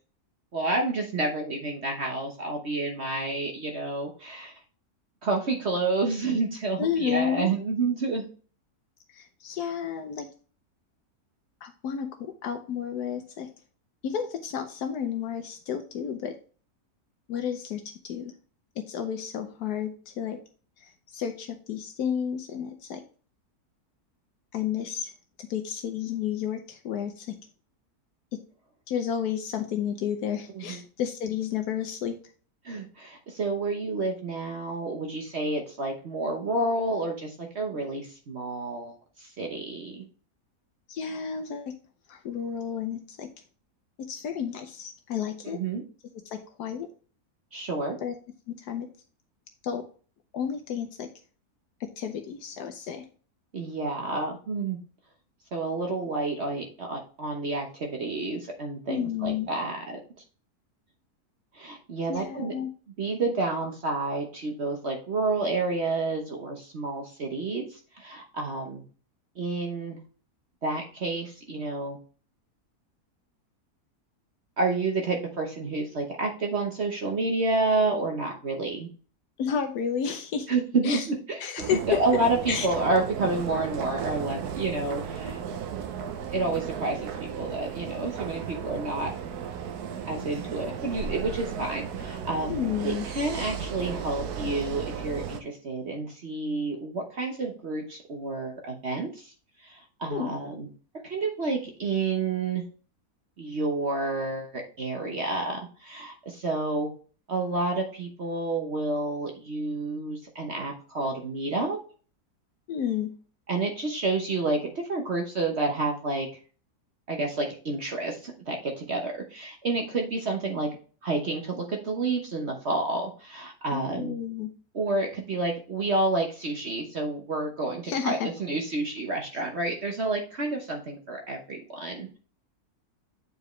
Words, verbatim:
Well, I'm just never leaving the house. I'll be in my, you know, comfy clothes until the Mhm. end. Yeah, like I wanna go out more, but it's like even if it's not summer anymore, I still do, but what is there to do? It's always so hard to like search up these things, and it's like I miss the big city, New York, where it's like it there's always something to do there. Mhm. The city's never asleep. So where you live now, would you say it's like more rural or just like a really small city? Yeah, like rural, and it's like it's very nice. I like it Mhm. because it's like quiet, Sure. but at the same time, it's the only thing it's like activities. So I would say, Yeah. Mm. So a little light on on on the activities and things like hmm, that. Yeah, that could yeah, be the downside to both like rural areas or small cities. Um, in that case, you know, are you the type of person who's like active on social media or not really? not really. So a lot of people are becoming more and more or less, you know, it always surprises people that, you know, so many people are not as into it, which is which is fine. Um, it Hmm. can actually help you if you're interested and see what kinds of groups or events Hmm. um, are kind of like in your area. So a lot of people will use an app called Meetup, Hmm. and it just shows you like different groups of, that have like I guess, like, interests that get together, and it could be something like hiking to look at the leaves in the fall, um, Oh. or it could be like, we all like sushi, so we're going to try this new sushi restaurant, right? There's a, like, kind of something for everyone.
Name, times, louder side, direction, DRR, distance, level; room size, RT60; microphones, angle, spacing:
voice 1, 0.5-4.6 5.2-8.2 30.5-30.8 32.6-40.1 45.4-45.8 47.5-48.0 53.5-54.8 55.5-60.0 61.5-62.5 63.0-68.8 69.4-70.0 70.6-72.0 74.6-78.9 80.5-81.0 81.3-81.4 81.7-85.4 86.3-89.1 90.0-99.3 99.6-100.7 101.0-102.6 103.4-106.9 107.3-111.8 113.5-116.3 117.1-120.7 121.0-124.2 124.7-132.2, right 3 dB, 50° right, 2 dB, 1.2 m, -29 dB
voice 2, 6.8-7.5 9.1-10.3 11.6-13.5 14.0-16.3 17.3-18.3 18.8-20.4 20.8-23.0 24.5-25.1 25.4-27.4 28.3-28.4 28.9-32.2 40.9-41.7 42.1-43.3 44.0-45.6 46.3-46.9 48.0-48.2 48.5-48.9 49.6-49.8 50.3-51.1 51.8-53.0 58.9-59.5 62.1-62.7 79.4-80.5 80.8-81.1 81.4-82.0 82.5-82.7 92.5-93.1 100.1-100.3 112.7-113.1 123.7-124.5 127.9-128.3, left 8 dB, 80° left, 5 dB, 1.3 m, -31 dB
sound 1, 81.6-95.4, right 7 dB, 85° right, 1.3 m, -35 dB
8.0 x 4.8 x 3.1 m, 0.39 s
omnidirectional pair, 1.6 m